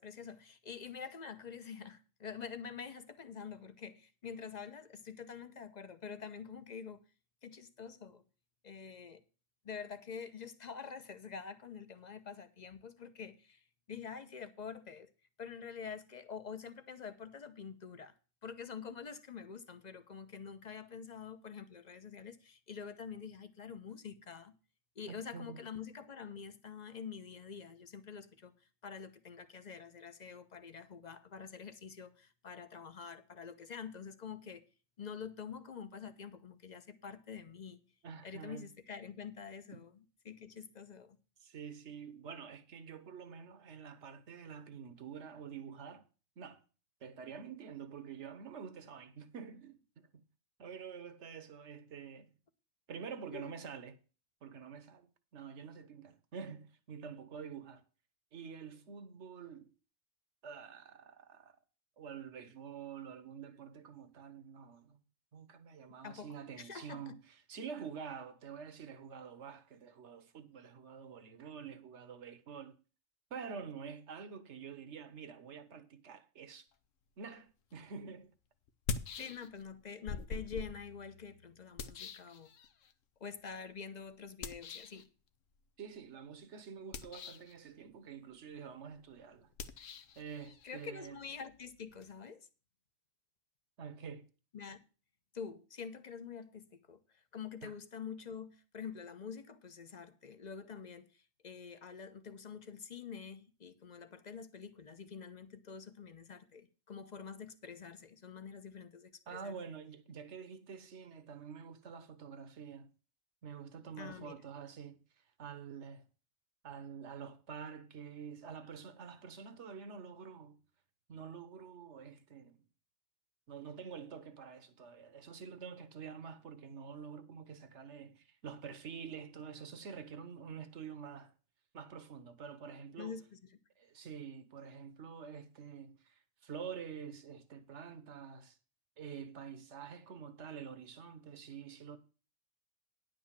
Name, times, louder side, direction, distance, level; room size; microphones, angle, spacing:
voice 1, 0.0-7.0 7.4-8.2 8.6-9.2 9.6-13.6 13.9-15.1 15.4-18.2 18.4-24.5 25.0-28.5 28.8-34.6 35.0-37.8 38.2-41.2 53.3-53.5 66.0-67.1 79.2-82.5 83.2-85.1 90.6-92.5 94.5-94.8 95.3-109.7 114.0-114.4 133.0-133.4, left 6 dB, 40° left, 0.9 m, -47 dB
voice 2, 25.1-25.6 38.0-38.7 41.4-46.0 46.4-46.6 47.0-50.2 50.6-52.3 52.9-54.0 54.4-57.8 58.3-59.7 60.4-61.6 62.0-65.0 65.3-67.2 67.5-72.8 73.3-76.7 77.2-78.3 79.2-79.3 85.8-89.5 90.2-91.2 93.8-94.2 97.6-97.7 109.3-112.9 113.4-115.0 115.4-116.0 116.6-120.6 121.1-122.6 123.5-131.3 131.7-133.2 133.8-138.6 139.0-142.0, right 6 dB, 70° right, 1.3 m, -47 dB
sound 1, 77.7-77.8 78.7-79.7 80.1-82.9 84.4-85.0 86.8-87.6 89.5-92.1, left 5 dB, 85° left, 1.2 m, -44 dB
10.5 x 5.2 x 7.3 m
omnidirectional pair, 1.3 m